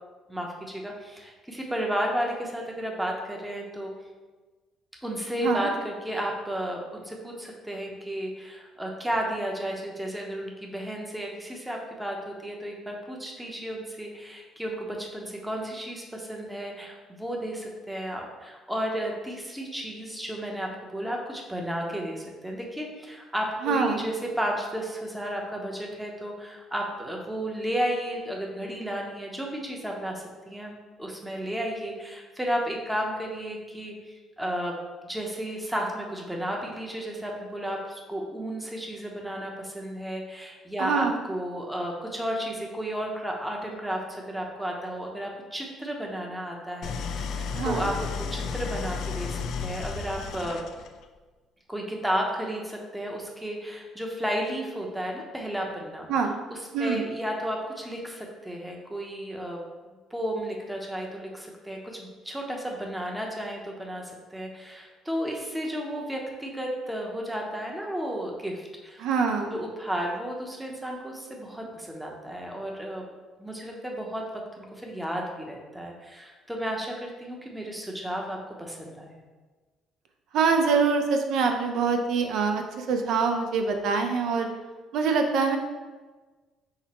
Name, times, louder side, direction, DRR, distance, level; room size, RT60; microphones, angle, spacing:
voice 1, 0.3-3.9 5.0-34.8 35.1-50.7 51.7-56.1 56.5-59.6 60.1-69.0 69.5-73.0 73.4-79.2, equal, 5° right, 0 dB, 0.7 m, -33 dB
voice 2, 23.6-24.0 40.8-41.2 47.5-47.9 56.1-56.3 56.7-57.0 69.0-69.5 80.3-84.5 84.9-85.6, right 5 dB, 65° right, 4 dB, 0.4 m, -25 dB
Idling, 46.8-51.0, left 5 dB, 60° left, 0.3 m, -33 dB
5.8 x 2.1 x 4.2 m, 1.3 s
cardioid pair, 125°, 0 cm